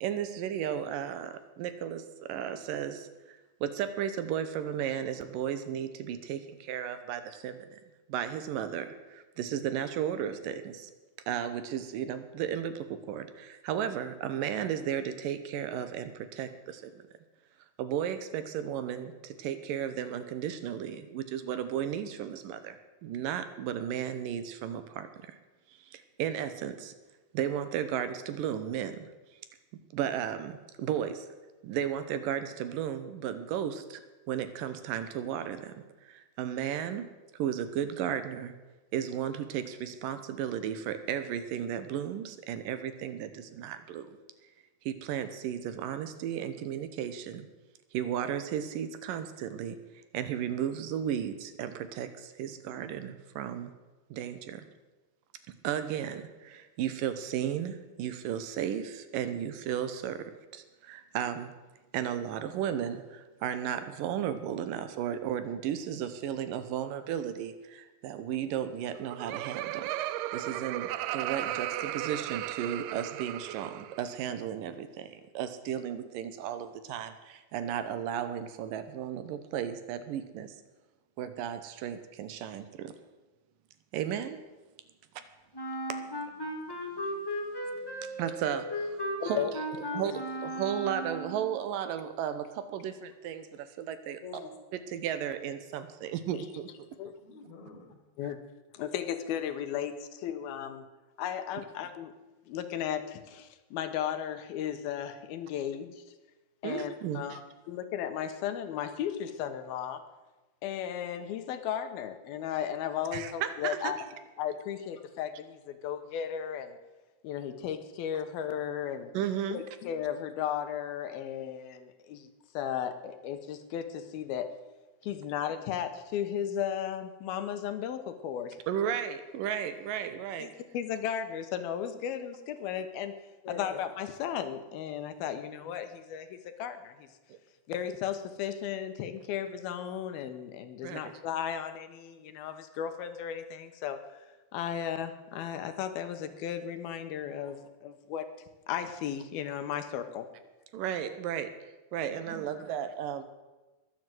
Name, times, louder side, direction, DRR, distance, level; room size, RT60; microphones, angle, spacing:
voice 1, 0.0-7.8 8.1-10.9 11.3-17.0 17.8-22.8 23.0-25.4 25.7-26.9 27.3-29.1 29.9-31.3 31.6-38.5 38.9-44.1 44.9-47.5 47.9-49.8 50.1-53.7 54.1-54.7 55.5-61.5 61.9-69.9 70.3-80.6 81.2-83.0 83.9-84.4 85.9-86.0 88.0-89.5 89.9-90.1 90.4-94.2 94.9-97.1 106.6-107.4 113.1-113.9 119.1-119.6 128.7-130.5 137.3-137.4 140.8-141.0 150.7-151.5 151.9-153.2, right 9 dB, 70° right, 11 dB, 2.4 m, -34 dB
Laughter, 68.8-74.0, right 14 dB, 90° right, 2.7 m, -35 dB
Wind instrument woodwind instrument, 85.5-91.6, equal, 10° left, 1.2 m, -36 dB
voice 2, 89.2-89.5 97.0-97.1 98.2-98.4 98.7-100.9 101.2-102.1 102.4-106.0 106.6-107.4 107.7-110.0 110.6-114.0 114.4-116.8 117.2-119.1 119.5-122.3 122.5-124.5 125.0-128.6 130.4-133.1 133.5-137.1 137.7-144.3 144.5-148.3 148.7-150.3, left 9 dB, 75° left, 9 dB, 2.9 m, -35 dB
voice 3, 89.8-90.2 94.2-94.5 97.2-98.0 133.4-133.8 152.0-152.6, left 5 dB, 55° left, 6 dB, 2.9 m, -45 dB
21.5 x 7.8 x 7.9 m, 1.2 s
omnidirectional pair, 4.5 m